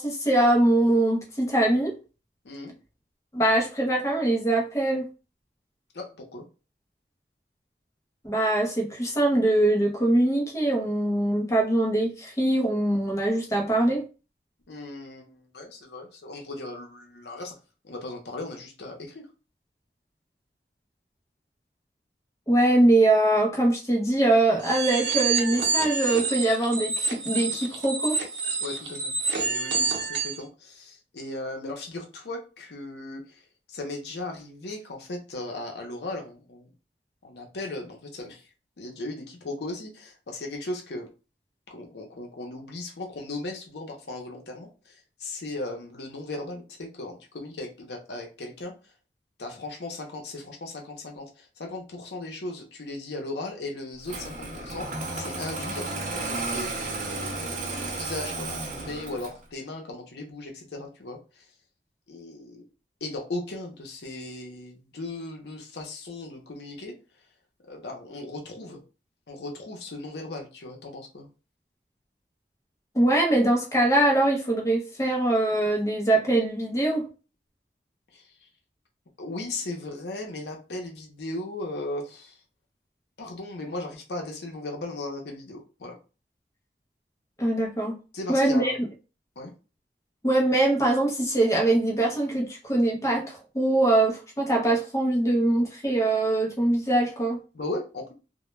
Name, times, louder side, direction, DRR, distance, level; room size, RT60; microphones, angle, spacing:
voice 1, 0.0-2.0 3.3-5.1 8.2-14.0 22.5-28.2 72.9-77.1 87.4-88.0 88.3-88.7 90.2-97.4, right 1 dB, 15° left, 0 dB, 0.6 m, -23 dB
voice 2, 5.9-6.4 14.7-17.5 17.8-19.3 28.6-33.4 33.7-36.7 37.2-38.4 38.8-41.1 41.7-48.7 49.4-56.7 57.1-61.4 62.1-62.6 63.0-66.9 67.7-68.8 69.3-71.3 78.1-78.3 79.2-82.4 83.2-86.0 88.1-88.8 89.4-89.5 97.5-98.1, left 2 dB, 70° left, 2 dB, 0.7 m, -37 dB
sound 1, 24.6-30.4, right 4 dB, 90° right, 0.7 m, -28 dB
Engine starting, 54.0-59.4, right 2 dB, 45° right, 0.5 m, -33 dB
2.2 x 2.1 x 3.0 m, 0.33 s
head